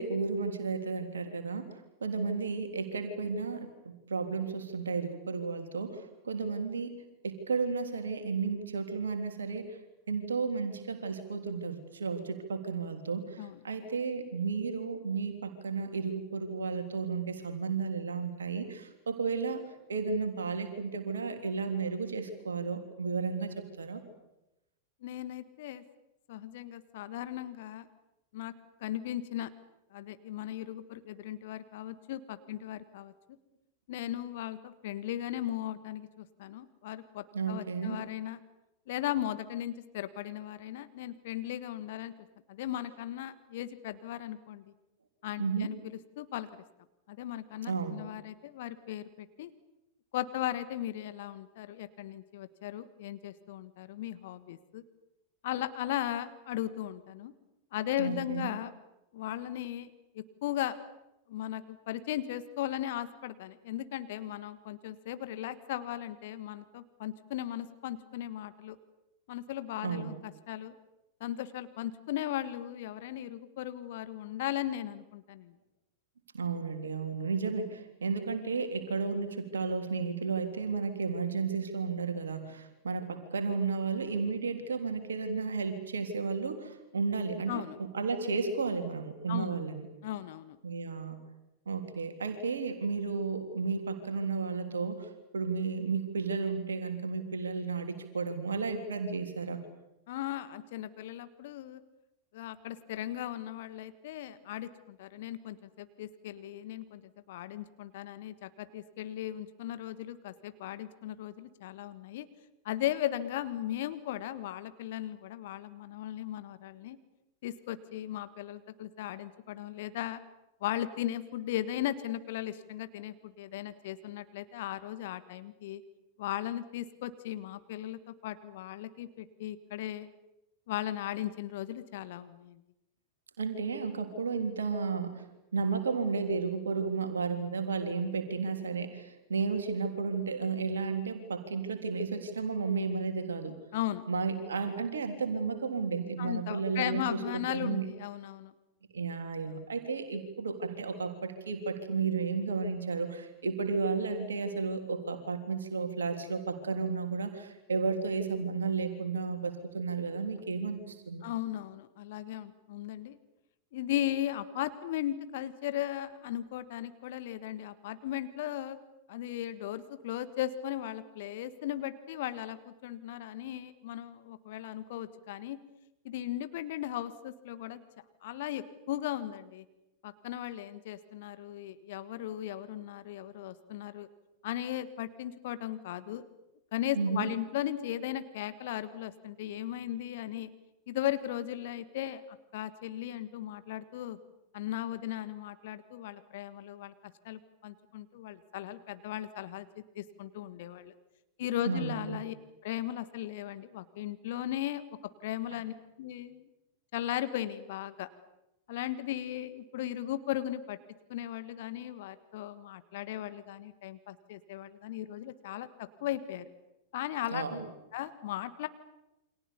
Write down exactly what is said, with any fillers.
ఊరు మంచిదయితదంటారు కదా! కొంతమంది ఎక్కడికి పోయినా ప్రాబ్లమ్స్ ఒస్తుంటాయి ఇరుగు పొరుగు వాళ్ళతో. కొంతమంది ఎక్కడున్నా సరే, ఎన్ని చోట్లు మారినా సరే, ఎంతో మంచిగా కలిసిపోతుంటారు చు చుట్టుపక్కన వాళ్ళతో. అవును. అయితే మీరు మీ పక్కన ఇరుగు పొరుగు వాళ్ళతో ఉండే సంబంధాలు ఎలా ఉంటాయి? ఒకవేళ ఏదన్నా బాలేకుంటే కూడా ఎలా మెరుగు చేసుకోవాలో వివరంగా చెప్తారా? నేనైతే సహజంగా సాధారణంగా నాకు కనిపించిన అదే మన ఇరుగు పొరుగు ఎదురింటి వారు కావచ్చు, పక్కింటి వారు కావచ్చు. నేను వాళ్ళతో ఫ్రెండ్లీగానే మూవ్ అవ్వటానికి చూస్తాను. వారు కొత్తగా ఓకే. వచ్చిన వారైనా, లేదా మొదటి నుంచి స్థిరపడిన వారైనా నేను ఫ్రెండ్లీగా ఉండాలని చూస్తాను. అదే మనకన్నా ఏజ్ పెద్దవారనుకోండి, ఆంటీ అని హుహు. పిలుస్తూ పలకరిస్తాం. అదే మనకన్నా అవును. చిన్నవారైతే వారి పేరు పెట్టి కొత్తవారైతే మీరు ఎలా ఉంటారు? ఎక్కడి నుంచి వచ్చారు? ఏం చేస్తూ ఉంటారు? మీ హాబీస్ అలా అలా అడుగుతూ ఉంటాను. అదే ఓకే. విధంగా వాళ్ళని ఎక్కువగా మనకు పరిచయం చేసుకోవాలని ఆశపడతాను. ఎందుకంటే మనం కొంచెం సేపు రిలాక్స్ అవ్వాలంటే మనతో పంచుకునే మనసు పంచుకునే మాటలు, మనసులో బాధలు, అవును. కష్టాలు, సంతోషాలు పంచుకునే వాళ్ళు ఎవరైనా ఇరుగు పొరుగు వారు ఉండాలని నేను అనుకుంటానండి. అవునండి. అవును. నిజమే. ఎందుకంటే ఎక్కడో ఉన్న చుట్టాలో, స్నేహితులో అయితే మనకి ఎమర్జెన్సీస్‌లో ఉండరు గదా! మన పక్కన ఉన్నవాళ్ళు ఇమ్మీడియేట్‌గా మనకేదన్నా హెల్ప్ చేసేవాళ్ళు ఉండాలి. అంటే అవును. అలా చేసుకోవాలి మనం ఉన్న అవును. వాళ్ళని. అవునవును. యాహ్! ఓకే. అయితే మీరు మీ పక్కన ఉన్న వాళ్ళతో ఇప్పుడు మీ మీకు పిల్లలుంటే గనక మీ పిల్లల్ని ఆడించుకోవడము అలా ఎప్పుడైనా చేశారా? ఆ! చిన్న పిల్లలప్పుడు ఆహ్, అక్కడ స్థిరంగా ఉన్నవాళ్ళైతే ఆడించుకుంటారు. నేను కొంచెం సేపు తీసుకెళ్ళి, నేను కొంచెం సేపు ఆడించుకుంటానని చక్కగా తీసుకెళ్ళి ఉంచుకున్న రోజులు, కాసేపు ఆడించుకున్న రోజులు చాలా ఉన్నాయి. అదే విధంగా మేము కూడా వాళ్ళ పిల్లల్ని కూడా వాళ్ళ మనవల్ని, మనవరాల్ని తీసుకొచ్చి మా పిల్లలతో కలిసి ఆడించుకోవడం, లేదా వాళ్ళు తినే ఫుడ్ ఏదైనా చిన్న పిల్లలు ఇష్టంగా తినే ఫుడ్ ఏదైనా చేసున్నట్లయితే ఆ రోజు ఆ టైంకి వాళ్ళని తీసుకొచ్చి మా పిల్లలతో పాటు వాళ్ళకి పెట్టి ఇక్కడే వాళ్ళని ఆడించిన రోజులు చాలా ఉన్నాయండి. అంటే ఒకప్పుడు ఇంత నమ్మకం ఉండేది ఇరుగు పొరుగు మ వారి మీద. వాళ్ళేం పెట్టినా సరే, నేను చిన్నప్పుడుంటే ఆహ్, ఎలా అంటే పక్కింట్లో తినేసొచ్చినా మా మమ్మీ ఏమనేది కాదు. అవును. మా ఆహ్, అంటే అంత నమ్మకం ఉండేది. మగ అంత పిల్లలు ప్రేమ ఎలా చూసుకుంటాము అభిమానాలుండేయి. అవునవును. యాహ్! యాహ్! అయితే ఇప్పుడు అంటే ఒకప్పటికి, ఇప్పటికి మీరు ఏం గమనించారు? ఇప్పటి వాళ్ళంటే అసలు ఒక అపార్ట్మెంట్స్‌లో, ఫ్లాట్స్‌లో పక్కన ఉన్నా కూడా ఎవరితో ఏ సంబంధం లేకుండా బతుకుతున్నారు గదా! మీకేమనిపిస్తుంది? అవునవును. అలాగే ఉం ఉందండి. ఇది అపార్ట్‌మెంట్ కల్చర్ అనుకోటానికి కూడా లేదండి. అపార్ట్‌మెంట్‌లో అది డోర్స్ క్లోజ్ చేసుకొని వాళ్ళ ప్లేస్‌ని బట్టి వాళ్ళలా కూర్చుంటున్నారని మనం ఒకవేళ అనుకోవచ్చు. కానీ ఇది ఇండిపెండెంట్ హౌసెస్‌లో కూడా చాలా ఎక్కువగా ఉందండి. పక్కన వాళ్ళేం చేస్తున్నారు? ఎ ఎవరు? ఎవరున్నారు? ఎవరు వస్తున్నారు? అని పట్టించుకోవటం కాదు. కనీసం హుహు. వాళ్ళ ఇంట్లో నుంచి ఏదైనా కేకలు, అరుపులొస్తుంటే ఏమైంది అని ఇదివరకు రోజుల్లో అయితే అక్క, చెల్లి అంటూ మాట్లాడుతూ, అన్నా, వదిన అని మాట్లాడుతూ వాళ్ళ ప్రేమలు, వాళ్ళ కష్టాలు పంచుకుంటూ, వాళ్ళ సలహాలు పెద్దవాళ్ళ సలహాలు చి తీసుకుంటూ ఉండేవాళ్ళు. ఈ రోజుల్లో అవును. అలా ఏ ప్రేమలసలు లేవండి. ఒక ఇంట్లోనే ఒక ప్రేమలనేవి చల్లారిపోయినాయి బాగా. అలాంటిది ఇప్పుడు ఇరుగు పొరుగుని పట్టించుకునేవాళ్ళు గానీ, వారితో మాట్లాడేవాళ్ళు గానీ, టైమ్ పాస్ చేసేవాళ్ళు గానీ, ఈ రోజుల్లో చాలా తక్కువైపోయారు. కానీ అలా అవును. కాకుండా మాట్లా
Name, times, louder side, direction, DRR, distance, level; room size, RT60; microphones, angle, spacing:
voice 1, 0.0-1.7 2.0-3.7 4.1-6.9 7.2-9.8 10.1-19.6 19.9-24.0 37.3-38.0 45.4-45.7 47.7-48.0 58.0-58.5 69.8-70.2 76.3-89.9 90.6-91.2 91.7-99.6 133.4-135.2 135.5-143.6 144.1-147.9 148.9-161.2 187.0-187.3 201.7-202.2 217.3-217.6, right 4 dB, 70° right, 6 dB, 3.5 m, -33 dB
voice 2, 25.0-25.8 26.3-27.9 28.3-28.5 28.8-29.5 29.9-33.1 33.9-38.4 38.9-42.1 42.5-44.7 45.2-46.5 47.1-49.5 50.1-54.8 55.4-57.3 57.7-58.7 59.1-60.8 61.3-68.8 69.3-70.7 71.2-75.5 87.5-87.8 89.3-89.6 90.0-90.6 100.1-101.8 102.3-112.3 112.6-117.0 117.4-120.2 120.6-125.8 126.2-130.1 130.7-132.6 143.7-144.0 146.2-148.5 161.2-163.2 163.7-168.8 169.1-175.6 176.0-177.8 178.2-179.6 180.0-184.1 184.4-186.3 186.7-190.5 190.9-194.2 194.5-196.9 197.2-199.7 199.9-200.9 201.4-202.3 202.6-204.8 205.2-206.5 206.9-208.1 208.7-210.8 211.1-216.5 216.9-217.4 217.9-218.7, left 12 dB, 55° left, 12 dB, 1.5 m, -37 dB
29.0 x 26.0 x 7.1 m, 0.91 s
figure-of-eight pair, 90°, 0 cm